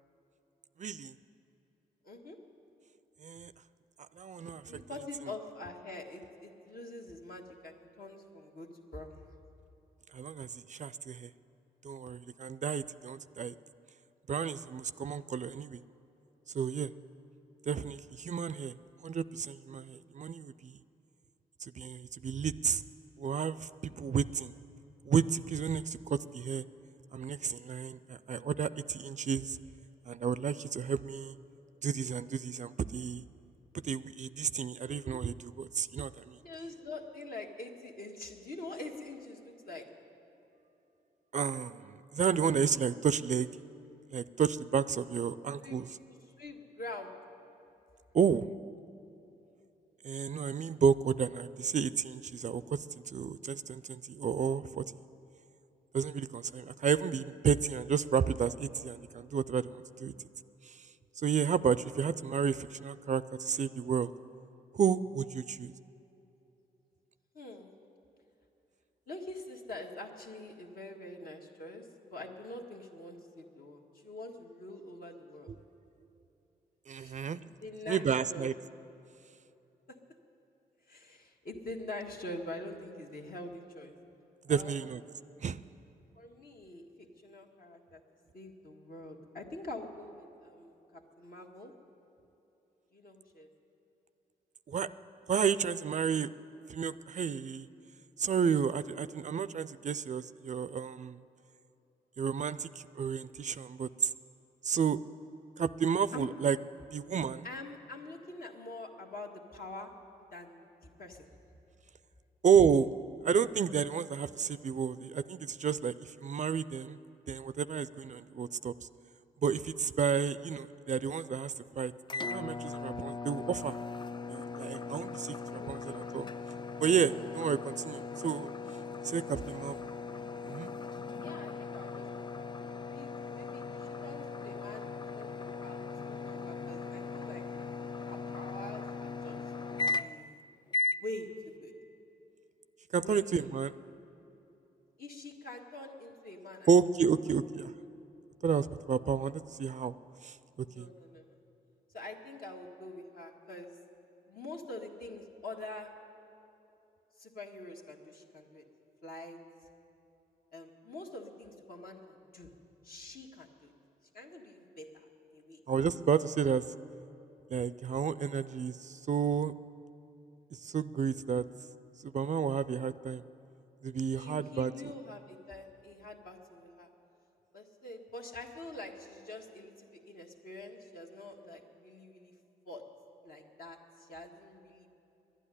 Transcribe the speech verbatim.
Really? Eh, ah, that one not If you affect cut it anything. off her hair, it, it loses its magic and it turns from gold to brown. As long as it's sha still here, don't worry. They can dye it if they want to dye it. Brown is the most common color anyway. So yeah, definitely human hair, hundred percent human hair. The money will be to be to be lit. We'll have people waiting. Wait, please. When next you cut the hair, I'm next in line. I, I order eighty inches, and I would like you to help me do this and do this and put a put a, a this thing. I don't even know what they do, but you know what I mean. There's nothing like eighty inches. Do you know what eighty inches looks like? Um, is that the one that used to like touch leg, like touch the backs of your Sweep, ankles? sweep ground. Oh, eh, no, I mean bulk order now. They say eighteen inches. I will cut it into twenty, twenty, twenty or, or forty. Doesn't really concern me. I can even be petty and just wrap it as eighty and they can do whatever they want to do with it. So yeah, how about you? If you had to marry a fictional character to save the world, who would you choose? Loki's sister is actually a very, very nice choice, but I do not think she wants to save the world. She wants to rule over the world. It's a Maybe nice last night. choice. It's a nice choice, but I don't think it's a healthy choice. Definitely Um, not. for me, fictional character to save the world, I think I'll go with um, Captain Marvel. You know who she is? Why? Why are you trying to marry female? Hey, sorry, oh, I, di- I didn't, I'm not trying to guess your your um your romantic orientation, but so Captain Marvel, I'm like the woman. I'm I'm looking at more about the power than the person. Oh, I don't think they're the ones that have to save the world. I think it's just like if you marry them, then whatever is going on in the world stops. But if it's by, you know, they're the ones that has to fight, then why am I choosing Rapunzel? They will offer. You know, like, I won't be safe to Rapunzel at all. But yeah, don't worry, continue. So, you said Captain Marvel. Hmm. Yeah, I think I'll just go with her. Maybe maybe she turns to a man instead of a woman or something like that. Because I feel like her powers are just way, way too good. She can turn into a man. If she can turn into a man, I think Okay, she okay, okay. Yeah. I thought I was part of her power. I wanted to see how. no, Okay. no, no, no. So I think I will go with her because most of the things other superheroes can do, she can do it. Flight, um, most of the things Superman can do, she can do it. She can even do it better in a way. I was just about to say that, like, her own energy is so, is so great that Superman will have a hard time. It will be a He hard he battle. will have a time a hard battle with her, but still, but sh- I feel like she's just a little bit inexperienced. She has not like really really fought like that. She hasn't really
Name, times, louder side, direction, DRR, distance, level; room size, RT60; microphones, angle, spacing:
voice 1, 0.8-1.1 3.2-3.5 4.0-4.8 10.1-11.3 11.8-13.5 14.3-15.8 16.5-16.9 17.7-18.7 19.0-20.8 21.6-22.8 23.2-23.7 24.0-24.5 25.1-26.6 27.1-29.6 30.1-31.4 31.8-33.2 33.8-36.4 41.3-43.5 44.1-45.9 48.1-48.5 50.0-54.8 55.9-60.1 60.6-60.9 61.2-64.1 64.7-65.7 76.9-77.4 77.9-78.5 84.5-85.0 85.4-85.6 94.7-94.9 95.3-96.3 96.7-97.7 98.2-101.2 102.2-104.1 104.6-105.0 105.6-106.6 106.9-107.5 112.4-112.9 113.2-117.0 117.3-118.9 119.4-123.8 124.3-126.3 126.8-128.5 129.0-129.8 130.5-130.7 142.9-143.7 146.7-147.7 148.4-149.9 150.2-150.9 165.7-166.7 167.5-169.5 170.5-171.4 172.0-173.2 173.8-174.9, right 7 dB, 45° right, 16 dB, 0.4 m, -31 dB
voice 2, 2.0-2.4 4.7-9.3 36.4-39.9 45.6-45.8 46.1-47.1 67.3-67.8 69.1-75.5 77.0-78.5 79.9-80.0 80.9-83.9 84.5-84.9 86.1-88.0 88.3-91.7 92.9-93.5 106.1-106.3 107.4-109.9 110.3-110.7 111.0-111.3 125.6-125.8 131.2-134.9 135.1-137.4 138.0-139.4 139.9-140.4 141.0-141.7 143.0-143.5 145.0-146.7 147.1-147.2 150.6-151.4 151.9-153.8 154.3-155.9 157.2-158.6 159.0-159.4 160.5-162.5 162.8-163.7 164.1-165.0 165.3-165.6 174.1-176.9 177.5-182.3 182.6-182.8 183.2-184.9, left 2 dB, 55° left, 2 dB, 1.6 m, -45 dB
sound 1, 122.1-140.3 140.7-141.0, left 4 dB, 25° left, 0.4 m, -38 dB
11.5 x 9.9 x 9.9 m, 2.9 s
supercardioid pair, 50°, 17 cm